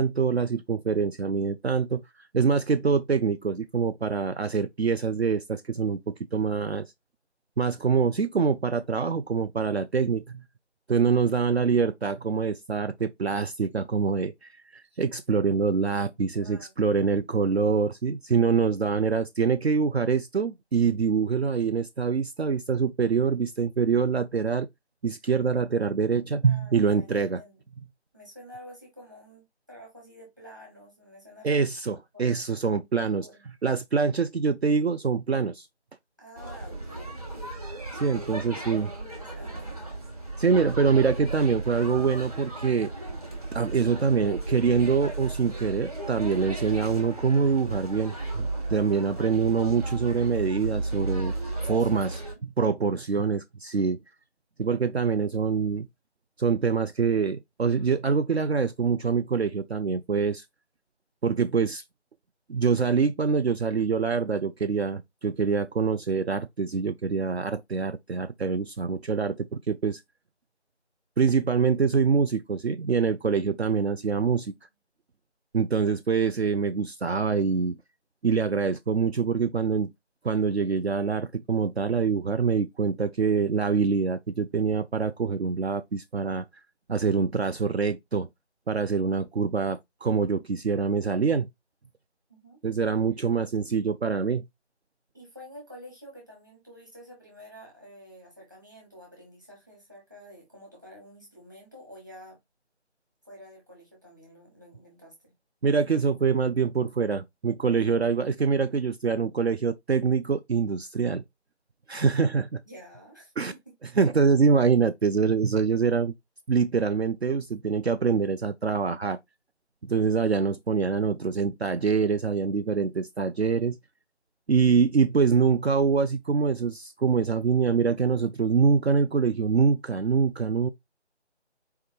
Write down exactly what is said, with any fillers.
tanto, la circunferencia mide tanto. Es más que todo técnico, así como para hacer piezas de estas que son un poquito más, más como, sí, como para trabajo, como para la técnica. Entonces no nos daban la libertad como de esta arte plástica, como de exploren los lápices, exploren el color, ¿sí? Sino nos daban, era, tiene que dibujar esto y dibújelo ahí en esta vista, vista superior, vista inferior, lateral, izquierda, lateral, derecha, y lo entrega. Me suena algo así como un trabajo así de planos. Me suena eso, eso son planos. Las planchas que yo te digo son planos. Ah, sí, entonces sí. Sí, mira, pero mira que también fue algo bueno porque eso también, queriendo o sin querer, también le enseña a uno cómo dibujar bien. También aprende uno mucho sobre medidas, sobre formas, proporciones, sí. Sí, porque también son, son temas que, o sea, yo, algo que le agradezco mucho a mi colegio también fue eso, porque pues yo salí, cuando yo salí, yo la verdad, yo quería, yo quería conocer artes y yo quería arte, arte, arte, a mí me gustaba mucho el arte porque pues principalmente soy músico, ¿sí? Y en el colegio también hacía música. Entonces, pues eh, me gustaba y, y le agradezco mucho porque cuando, cuando llegué ya al arte como tal, a dibujar, me di cuenta que la habilidad que yo tenía para coger un lápiz, para hacer un trazo recto, para hacer una curva como yo quisiera, me salían. Entonces era mucho más sencillo para mí. ¿Y fue en el colegio que también tuviste ese primer eh, acercamiento o aprendizaje acerca de cómo tocar algún instrumento o ya fuera del colegio también lo, lo intentaste? Mira que eso fue más bien por fuera. Mi colegio era igual. Es que mira que yo estudié en un colegio técnico industrial. Ya. Entonces imagínate, eso, eso ellos eran literalmente, usted tiene que aprender es a trabajar. Entonces allá nos ponían a nosotros en talleres, habían diferentes talleres. Y, y pues nunca hubo así como esos, como esa afinidad. Mira que a nosotros nunca en el colegio, nunca, nunca, nunca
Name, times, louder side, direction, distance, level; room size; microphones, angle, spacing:
voice 1, 0.0-2.0 2.3-6.9 7.6-10.4 10.9-24.7 25.0-27.4 31.4-33.3 33.6-35.7 37.9-38.9 40.4-42.9 43.5-51.3 51.7-52.2 52.6-54.0 54.6-55.9 56.4-60.4 61.2-61.8 62.5-70.0 71.2-74.5 75.5-77.8 78.2-79.9 80.2-86.5 86.9-88.3 88.7-91.5 92.6-94.4 105.6-111.2 111.9-112.6 113.4-113.5 114.0-116.1 116.5-119.2 119.8-123.8 124.5-130.7, right 5 dB, 65° right, 0.5 m, -25 dB
voice 2, 16.3-17.1 26.4-27.6 28.1-31.5 32.1-32.7 33.2-33.4 36.2-37.4 38.1-40.1 49.1-49.4 51.5-52.4 73.8-74.1 74.4-74.6 92.3-92.6 95.1-102.4 103.2-105.3 112.6-113.3, equal, 15° right, 1.4 m, -49 dB
sound 1, 36.4-52.3, right 2 dB, 35° right, 1.4 m, -34 dB
4.4 x 3.5 x 2.3 m
figure-of-eight pair, 170°, 35 cm